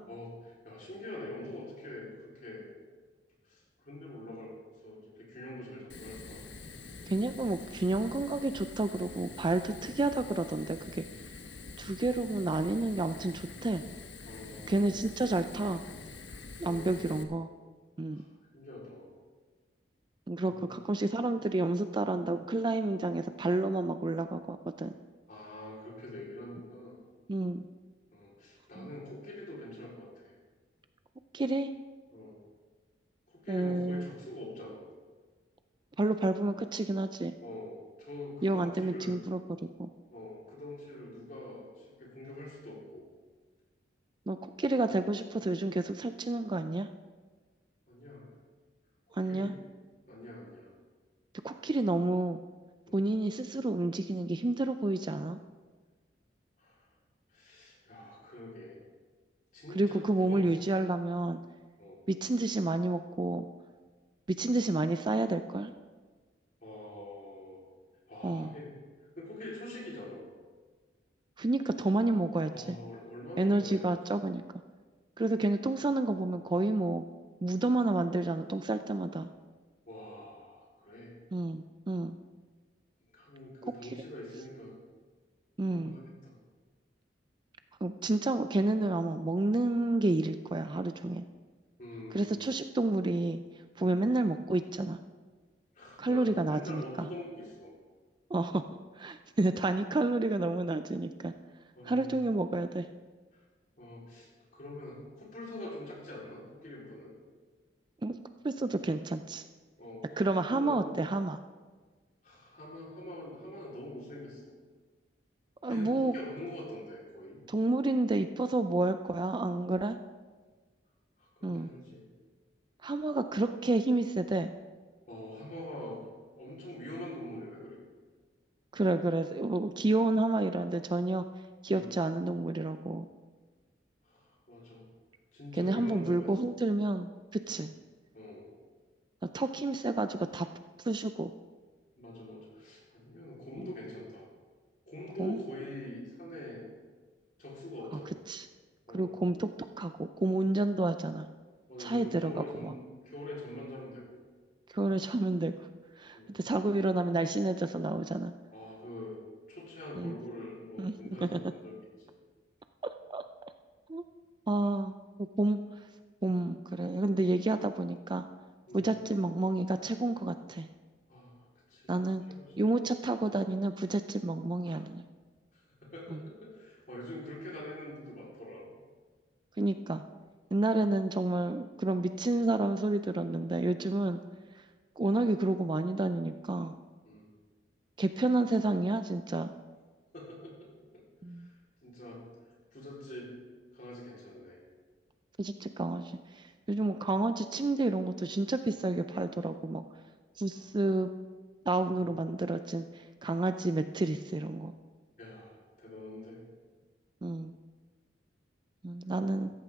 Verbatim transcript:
어, 야, 신기하네. 엄청 어떻게 그렇게 그런 데로 올라가서 이렇게 균형도 잘 잡을까? 걔네가 뭐 균형 감각이 좋다 그러고 발도 특이하다 그러던데 그게 두 개로 나뉘는 게 아무튼 좋대. 어, 걔네 진짜 잘 타. 암벽 이런 거. 음. 신기하다. 그렇고 가끔씩 사람들이 염소 따라한다고 클라이밍장에서 발로만 막 올라가고 하거든. 아, 그렇게도 얘기를 하는구나. 음. 어, 나는 코끼리도 괜찮을 것 같아. 코끼리? 어, 코끼리는 거의 음, 적수가 없잖아. 발로 밟으면 끝이긴 하지. 어, 저 그 영 안 되면 덩치를, 뒹굴어버리고. 어, 그 덩치를 누가 쉽게 공격할 수도 없고. 너 코끼리가 되고 싶어서 요즘 계속 살찌는 거 아니야? 아니야, 아니야? 코끼리, 아니야, 아니야. 근데 코끼리 너무 본인이 스스로 움직이는 게 힘들어 보이지 않아? 야, 그러게. 진짜 그리고 그 몸을 코끼리, 유지하려면 어, 미친 듯이 많이 먹고 미친 듯이 많이 싸야 될걸? 어, 아, 어. 하긴. 근데 코끼리 초식이잖아. 그니까 더 많이 와, 먹어야지. 얼- 얼마나 먹어야 에너지가 돼? 적으니까. 그래서 걔네 똥 싸는 거 보면 거의 뭐 무덤 하나 만들잖아, 똥 쌀 때마다. 와, 그래? 응, 응. 하긴 그 코끼리. 덩치가 있으니까 응. 가능하겠다. 어, 진짜 걔네는 아마 먹는 게 일일 거야, 하루 종일. 그래서 음, 초식 동물이 보면 맨날 먹고 있잖아. 맞아. 칼로리가 맨날 뭐 낮으니까. 뜯어먹고 있어. 어. 근데 단위 칼로리가 너무 낮으니까. 하루 종일 어, 먹어야 돼. 어, 그러면 코뿔소가 좀 작지 않나? 코끼리보다는? 응, 코뿔소도 괜찮지. 어, 야, 그러면 하마 어때, 코뿔소는 하마? 하마, 하마는, 하마는 너무 못생겼어. 아, 걔는 턱이 뭐, 없는 것 같던데, 거의. 동물인데 이뻐서 뭐 할 거야? 안 그래? 응. 그렇긴 하지. 하마가 그렇게 힘이 세대. 어, 하마가 엄청 위험한 동물이래, 그리고. 그래, 그래. 뭐 귀여운 하마 이러는데 전혀 귀엽지 음, 않은 동물이라고. 맞아. 진짜 걔네 한번 물고 위험하다고 했어. 흔들면, 그치? 어, 턱 힘 세가지고 다 부수고. 맞아, 맞아. 아니면 곰도 괜찮다. 곰도 곰? 거의 산에 적수가 아, 없잖아. 그치. 그리고 어, 곰 똑똑하고, 곰 운전도 하잖아. 맞아, 차에 맞아. 겨울에 들어가고 막. 전, 겨울엔 잠만 자면 되고. 겨울에 자면 되고. 음. 그때 자고 일어나면 날씬해져서 나오잖아. 아, 그 초췌한 응. 얼굴을 뭐 응. 공사에서 본 적이 있지. 아, 곰, 곰, 그래. 근데 얘기하다 보니까 음. 부잣집 멍멍이가 최고인 것 같아. 아, 그치. 나는 당연하지. 유모차 타고 다니는 부잣집 멍멍이 아니야. 응. 아, 요즘 그렇게 다니는 분도 많더라. 그니까. 옛날에는 정말 그런 미친 사람 소리 들었는데 요즘은 워낙에 그러고 많이 다니니까 음. 개편한 세상이야, 진짜. 음. 진짜 부잣집 강아지 괜찮네. 부잣집 강아지. 요즘 뭐 강아지 침대 이런 것도 진짜 비싸게 팔더라고. 막 구스 다운으로 만들어진 강아지 매트리스 이런 거. 야, 대단한데? 음, 음, 나는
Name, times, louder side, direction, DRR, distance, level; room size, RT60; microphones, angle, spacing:
voice 1, 0.1-2.7 3.4-4.5 4.8-6.4 14.2-15.0 16.6-17.3 18.1-18.3 18.5-19.1 20.4-20.7 25.3-27.0 28.1-30.3 32.1-32.4 33.3-34.8 37.4-39.2 40.1-43.1 47.9-48.3 49.3-49.5 50.1-50.7 52.9-53.0 56.6-56.9 57.3-58.8 59.5-60.0 60.3-60.6 61.8-62.0 66.6-67.6 68.1-68.7 69.2-70.2 72.5-74.0 79.9-81.2 83.1-84.8 85.7-86.4 91.8-92.5 93.8-94.0 95.8-97.7 101.8-102.2 103.3-103.4 103.8-107.1 109.8-110.9 112.2-114.5 115.6-117.4 121.2-122.1 125.1-126.1 126.4-127.8 131.7-132.0 134.0-134.9 135.3-136.3 138.1-138.5 142.0-144.3 144.9-146.6 147.4-148.2 148.9-149.1 151.7-152.8 153.0-154.2 156.1-156.3 158.5-159.2 159.5-161.7 162.0-162.1 168.7-168.8 171.1-171.4 171.7-171.9 172.3-172.6 174.7-174.8 175.5-178.7 187.0-187.3 190.1-191.0 191.4-192.3 192.7-193.3 193.7-194.6 200.5-200.7 205.2-206.4, left 1 dB, 45° left, -4 dB, 4.1 m, -45 dB
Fire, 5.9-17.2, left 3 dB, 80° left, 1.1 m, -46 dB
voice 2, 7.1-11.0 11.8-13.8 14.7-15.8 16.6-17.5 18.0-18.2 20.3-24.9 27.3-27.7 28.8-28.9 31.3-31.7 33.5-34.1 36.0-37.3 38.4-39.4 39.8-39.9 44.3-46.9 49.1-49.5 51.4-52.4 52.9-55.4 59.7-61.4 62.1-63.5 64.3-65.7 68.2-68.5 71.4-72.8 73.4-74.4 75.2-77.0 77.4-79.3 81.3-82.1 85.6-86.0 87.8-91.2 92.1-93.4 93.8-95.0 96.0-97.1 98.3-98.6 99.0-101.3 101.8-102.9 108.0-108.2 108.4-109.4 110.2-111.4 115.6-116.1 117.5-120.0 121.4-121.7 122.8-124.5 128.7-131.2 131.6-133.1 135.6-137.7 139.2-140.5 140.8-141.3 145.2-145.4 148.3-148.5 148.9-149.5 149.8-151.3 151.8-152.3 152.6-152.7 154.7-155.5 156.0-158.3 160.0-160.2 160.8-160.9 161.2-161.4 163.1-163.2 163.9-164.0 164.5-164.9 165.4-165.6 166.2-168.2 168.7-170.7 171.9-172.2 172.6-175.1 176.1-176.2 179.6-180.0 180.5-184.2 185.0-186.8 188.0-189.5 191.2-191.5 195.4-199.8 200.4-201.1 201.7-202.9 203.2-204.7 207.2-207.5 208.8-209.5, right 2 dB, 25° right, 10 dB, 0.4 m, -30 dB
15.5 x 14.0 x 3.6 m, 1.4 s
head